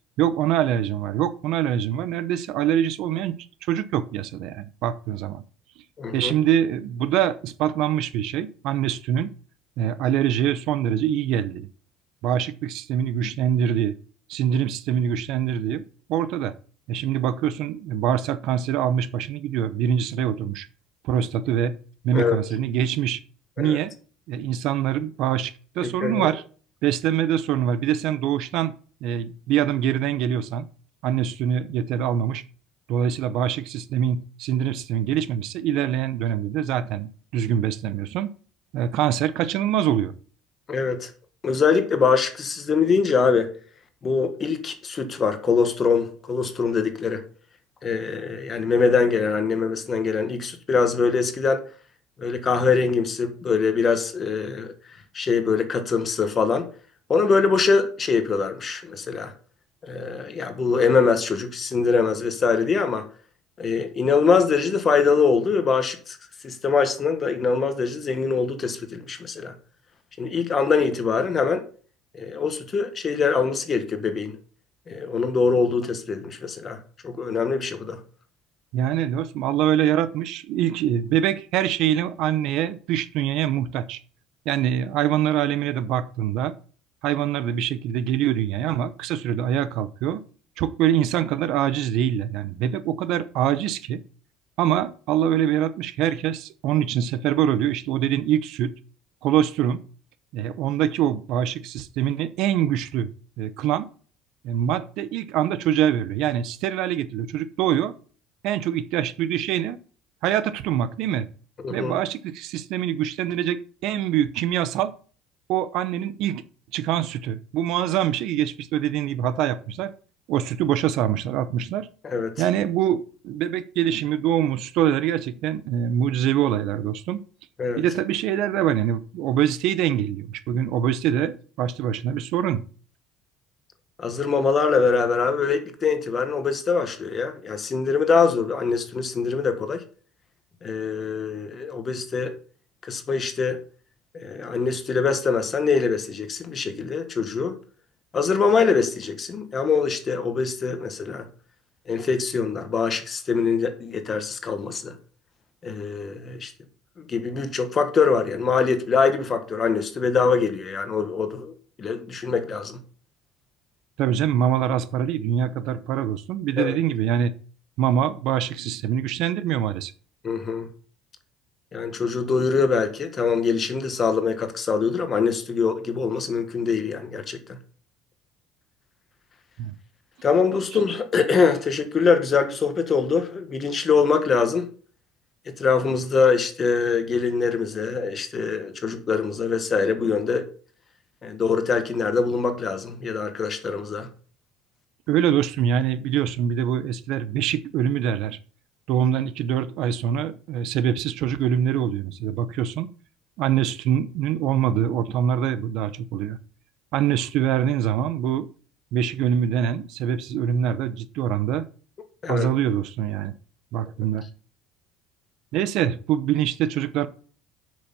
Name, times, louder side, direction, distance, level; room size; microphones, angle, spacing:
voice 1, 0.2-3.4 3.7-5.4 6.1-9.3 9.8-11.7 12.2-14.0 14.3-16.5 16.9-20.7 21.0-21.8 22.0-23.2 23.6-23.9 24.3-26.4 26.8-28.7 29.0-30.7 31.0-32.4 32.9-38.3 38.7-40.2 78.7-84.0 84.4-86.5 87.0-90.2 90.6-94.0 94.6-98.7 99.2-99.8 100.3-103.1 103.4-103.9 104.4-107.9 108.4-109.8 110.2-111.3 111.7-114.9 115.5-116.4 116.7-119.9 120.3-121.9 122.4-127.2 127.8-132.6 164.0-167.3 167.8-169.9 179.6-179.7 195.1-198.4 198.9-202.9 203.4-206.4 206.9-208.5 208.9-211.7 212.3-213.3 213.7-214.2 215.5-217.1, right 10 dB, 70° right, 0.8 m, -24 dB
voice 2, 6.0-6.3 22.1-22.4 23.6-23.8 25.8-26.3 40.7-41.1 41.4-43.5 44.0-47.2 47.8-51.6 52.2-54.7 55.1-56.7 57.1-59.3 59.8-63.1 63.6-66.2 66.4-69.5 70.2-71.6 72.1-74.4 74.9-78.0 111.6-111.9 122.0-122.3 127.6-127.8 134.0-139.8 140.6-142.3 142.8-143.6 144.1-147.6 148.1-151.3 151.9-154.9 155.6-156.5 157.0-161.5 161.8-162.8 166.6-166.8 170.2-170.7 171.7-177.6 180.2-184.7 185.5-190.5 191.2-194.1 212.2-212.5, left 5 dB, 30° left, 1.6 m, -23 dB
8.2 x 6.5 x 5.6 m
cardioid pair, 125°, 0 cm